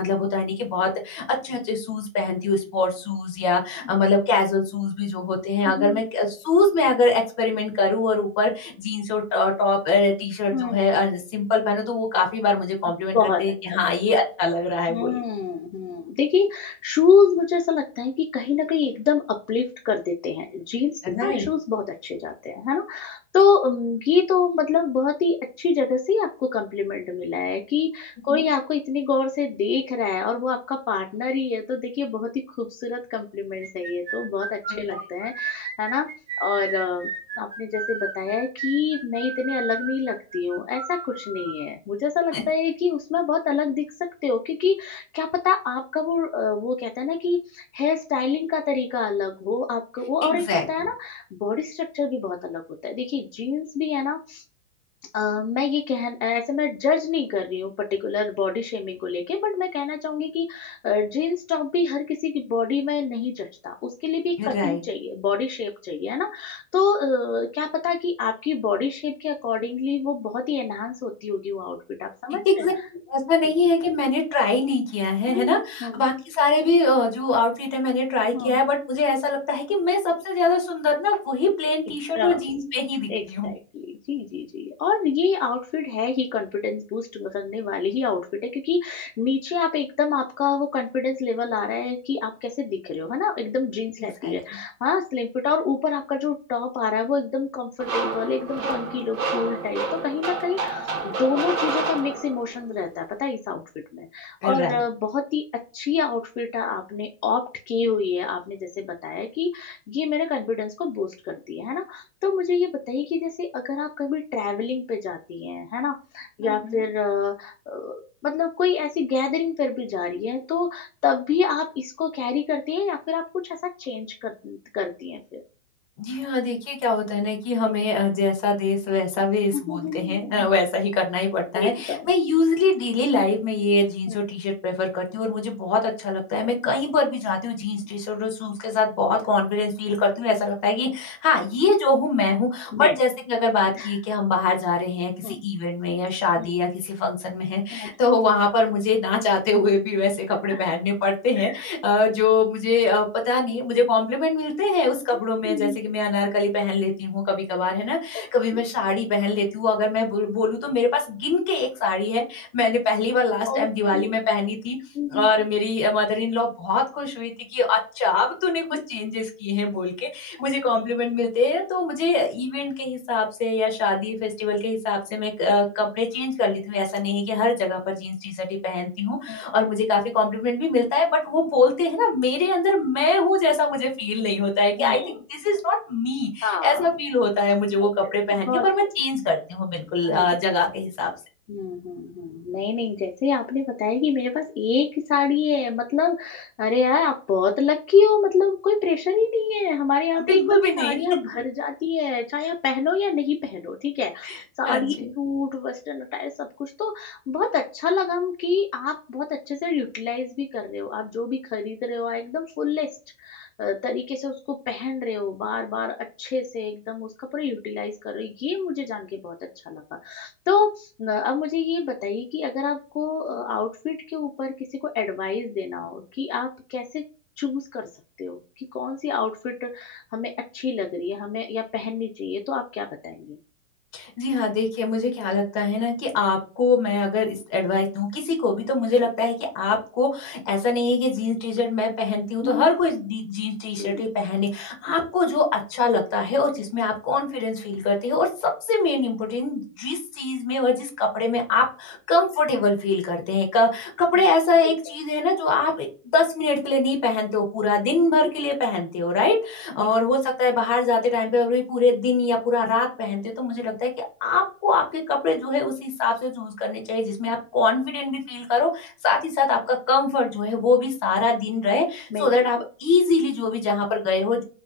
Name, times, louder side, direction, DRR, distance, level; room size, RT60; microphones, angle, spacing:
voice 1, 0.0-15.2 21.0-21.5 28.3-28.5 34.7-35.0 42.3-42.4 50.2-50.6 64.4-64.8 72.5-72.7 73.1-83.5 94.2-94.3 104.4-104.8 116.4-116.8 126.0-164.8 165.1-191.1 200.3-201.0 204.2-204.4 204.6-205.1 233.9-248.3 248.7-255.9 256.1-274.4, left 4 dB, 25° left, 2 dB, 0.5 m, -23 dB
voice 2, 5.6-6.0 10.5-10.8 13.1-13.4 14.9-32.3 32.6-36.1 36.4-37.1 37.4-54.4 55.1-72.7 75.3-76.1 78.3-78.6 81.9-82.4 83.1-103.6 103.9-125.4 129.5-130.5 131.6-132.1 134.1-134.2 136.6-136.8 142.7-142.9 143.8-143.9 145.2-145.4 146.4-146.6 147.7-147.9 150.5-150.6 151.4-151.7 155.4-155.8 158.1-158.3 158.5-158.6 163.5-163.7 163.9-164.1 164.9-165.3 168.7-168.9 170.4-170.5 179.3-179.4 184.8-185.1 186.4-186.9 188.0-188.1 188.5-188.7 190.0-190.4 191.5-212.9 213.2-219.3 219.6-227.0 227.4-227.9 228.2-233.4 242.4-242.8 243.8-244.0 258.2-258.3 259.8-259.9 272.1-272.3 272.6-272.7, left 6 dB, 85° left, 2 dB, 0.6 m, -26 dB
sound 1, 33.6-41.6, right 6 dB, 35° right, 0.5 m, -32 dB
sound 2, 97.8-102.6, right 4 dB, 70° right, 0.9 m, -29 dB
2.3 x 2.3 x 2.4 m, 0.34 s
hypercardioid pair, 140°, 41 cm